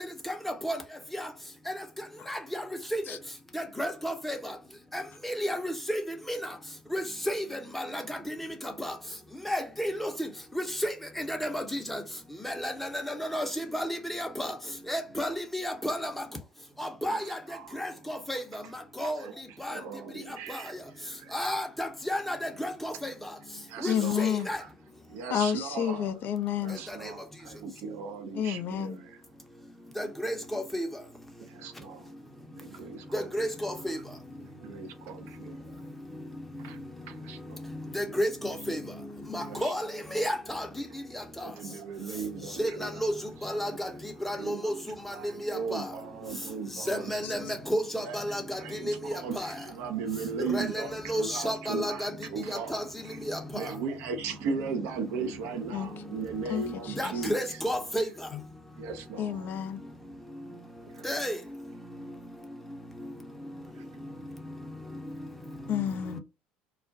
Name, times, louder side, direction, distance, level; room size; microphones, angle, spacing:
voice 1, 3.5-4.4 4.9-6.0 6.3-6.4 6.9-7.4 7.7-8.2 8.8-8.9 9.5-10.1 10.6-12.0 12.4-12.9 13.2-13.5 13.7-14.5 14.9-16.1 16.8-17.2 17.8-18.4 19.0-19.2 19.7-19.8 21.3-23.1 23.8-24.6 30.0-30.9 33.1-34.0 37.9-38.8 39.3-39.9 40.1-40.7 42.6-43.1 43.4-43.9 44.2-44.7 45.7-45.8 46.9-47.4 47.7-48.6 49.4-49.5 50.5-50.8 51.1-52.1 52.7-52.8 53.3-53.4 57.0-58.0 61.0-61.4, equal, 5° left, 0.6 m, -31 dB
voice 2, 17.0-18.0 18.3-18.4 19.2-19.3 19.6-21.5 23.7-24.3 24.6-24.7 25.1-26.1 26.6-29.2 31.5-32.1 32.5-33.3 34.4-35.8 36.6-36.8 37.1-37.7 39.4-39.7 41.4-43.1 43.6-43.8 44.3-44.7 45.1-47.1 48.0-53.2 53.5-57.6 58.8-59.4 60.9-61.1 63.7-63.8, right 5 dB, 60° right, 0.5 m, -38 dB
voice 3, 23.9-24.5 25.3-26.8 28.3-29.0 46.7-46.8 47.2-47.3 55.7-55.9 56.5-57.2 58.3-58.4 59.2-59.8 65.7-66.2, left 9 dB, 45° left, 0.4 m, -30 dB
2.3 x 2.1 x 2.5 m
hypercardioid pair, 70°, 5 cm